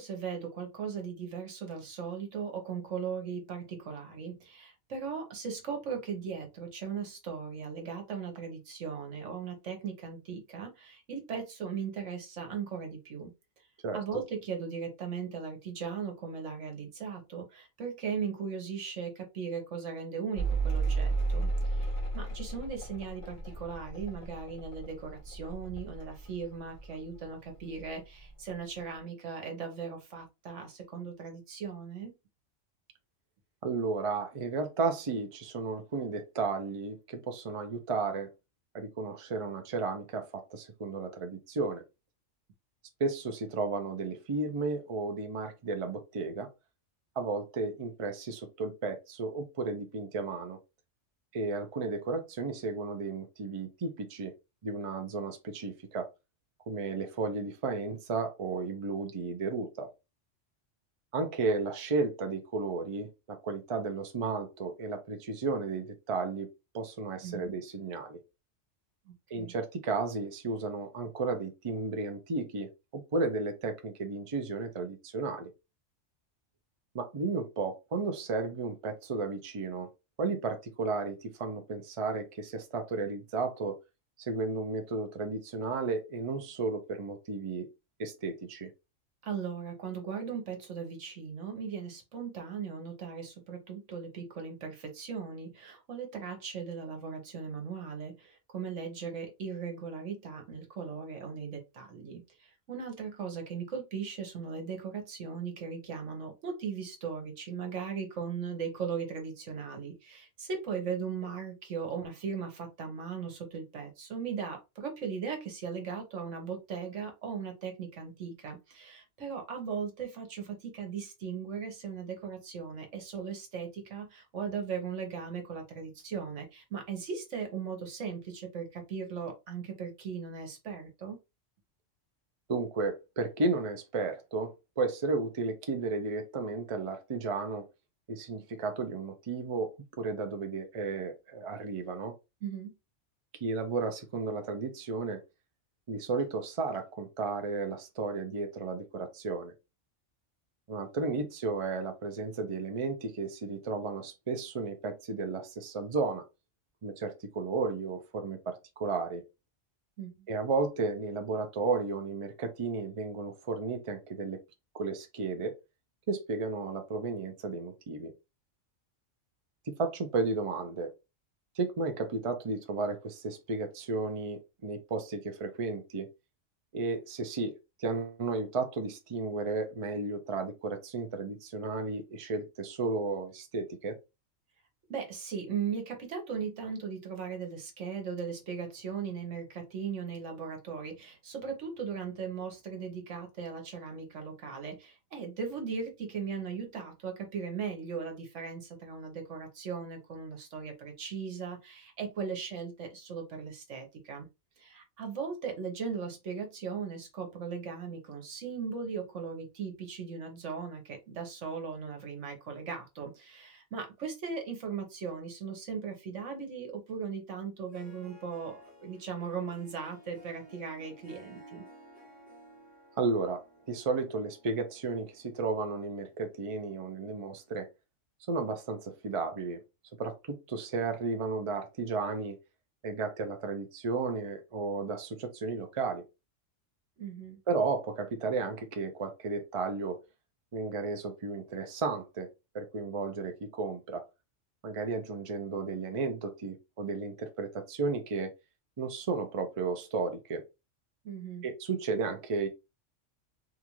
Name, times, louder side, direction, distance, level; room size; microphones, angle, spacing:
voice 1, 0.0-13.3 13.9-21.9 22.1-32.1 67.2-67.5 69.1-69.5 89.2-131.2 142.4-142.7 160.0-160.3 184.9-204.3 204.6-221.6 237.0-237.4 251.0-251.4, right 6 dB, 75° right, 1.3 m, -38 dB
Mechanical fan, 20.4-27.2 27.5-28.3, right 3 dB, 40° left, 1.3 m, -33 dB
voice 2, 33.6-38.3 38.7-41.8 43.0-46.5 47.2-50.6 51.3-54.3 54.6-56.1 56.7-59.9 61.1-66.5 66.7-68.2 69.3-75.5 76.9-79.9 80.2-83.8 84.2-87.7 88.0-88.7 132.5-137.6 138.1-142.1 143.4-145.2 145.9-149.5 150.7-156.2 156.8-159.2 160.3-164.4 164.7-165.6 166.1-168.1 169.7-170.9 171.6-176.1 176.7-184.0 223.0-223.4 223.7-227.7 228.3-229.6 230.0-232.3 232.8-236.0 237.5-240.0 240.5-242.3 242.5-244.0 244.6-248.3 248.8-250.4 251.4-252.5, right 4 dB, 35° right, 0.5 m, -33 dB
Harp, 217.6-226.2, equal, 5° right, 1.1 m, -55 dB
3.7 x 2.5 x 2.9 m
omnidirectional pair, 1.3 m